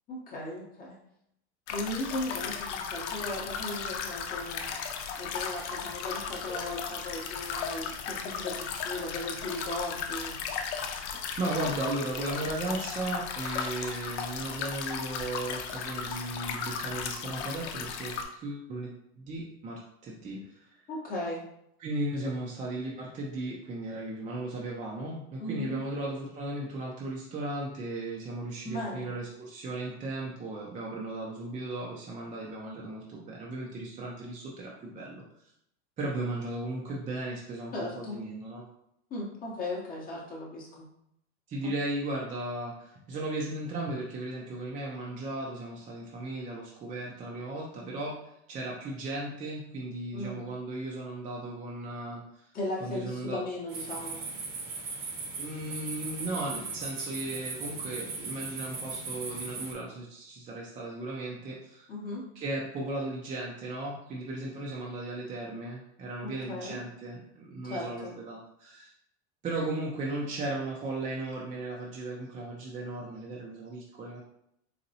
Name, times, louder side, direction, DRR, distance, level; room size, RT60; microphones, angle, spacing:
voice 1, 0.1-1.0 1.7-4.8 5.2-10.4 20.9-21.4 25.4-25.8 28.6-29.1 37.7-38.2 39.1-40.9 50.1-50.4 52.5-54.2 61.9-62.2 66.2-66.8 67.6-68.1, left 1 dB, 25° left, -4 dB, 0.8 m, -37 dB
sound 1, 1.7-18.2, left 6 dB, 70° left, 0.7 m, -36 dB
voice 2, 11.1-20.8 21.8-35.2 36.0-38.6 41.5-52.5 52.8-53.4 55.4-61.9 62.4-68.9 69.4-74.2, right 2 dB, 20° right, -3 dB, 0.5 m, -36 dB
sound 2, 53.7-59.7, right 4 dB, 40° right, 0.9 m, -38 dB
4.1 x 2.8 x 2.7 m, 0.76 s
supercardioid pair, 120°, 35 cm